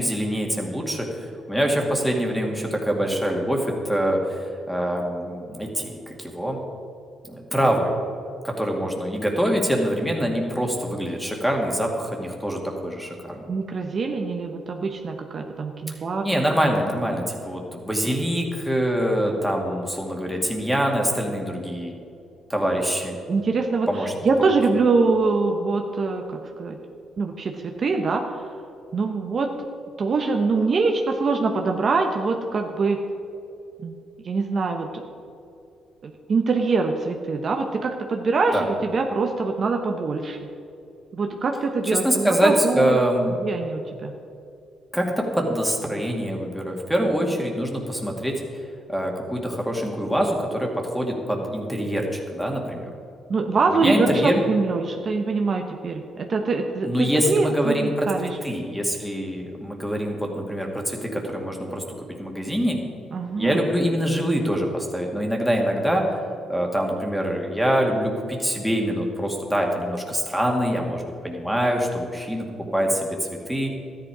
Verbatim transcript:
зеленее, тем лучше. У меня вообще в последнее время еще такая большая любовь — это э, эти, как его, травы, которые можно и готовить, и одновременно они просто выглядят шикарно, и запах от них тоже такой же шикарный. Микрозелень или вот обычная какая-то там кинза? Не, нормально, нормально, типа вот базилик, э, там, условно говоря, тимьян и остальные другие товарищи, Интересно, вот помощники я тоже повара. люблю, вот, э, как сказать, ну, вообще цветы, да, ну, вот, тоже, ну, мне лично сложно подобрать, вот, как бы, м, я не знаю, вот, э, интерьеру цветы, да, вот ты как-то подбираешь, и у Да. тебя просто вот надо побольше. Вот как ты это Честно делаешь? У меня сказать, вот, эм, где они у тебя? как-то под настроение выбираю. В первую очередь нужно посмотреть э, какую-то хорошенькую вазу, которая подходит под интерьерчик, да, например. Ну, У вазу меня или горшок ты интерьер, имел? Что-то я не понимаю теперь. Это ты, ты, ну, ты если мы цветы говорим про ставишь? цветы, если мы говорим, вот, например, про цветы, которые можно просто купить в магазине, я Ага. люблю именно живые тоже поставить, но иногда-иногда, э, там, например, я люблю купить себе именно вот просто, да, это немножко странно, я, может быть, понимаю, что мужчина покупает себе цветы,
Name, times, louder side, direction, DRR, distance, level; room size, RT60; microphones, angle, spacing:
voice 1, 0.0-6.6 7.3-7.9 8.4-13.4 16.2-21.9 22.5-23.2 23.9-24.1 38.5-38.7 41.8-43.3 44.9-48.4 48.9-52.9 53.7-54.4 56.8-62.8 63.4-66.0 66.5-72.5 72.7-73.7, equal, ahead, 0 dB, 2.3 m, -24 dB
voice 2, 13.5-16.3 23.3-23.9 24.2-26.8 27.2-28.2 28.9-29.5 30.0-33.0 33.8-34.0 34.2-35.0 36.0-40.4 41.1-43.0 43.4-44.1 53.3-58.4 63.1-63.6, right 4 dB, 45° right, 3 dB, 1.0 m, -24 dB
13.0 x 10.5 x 4.9 m, 2.6 s
cardioid pair, 90°, 0 cm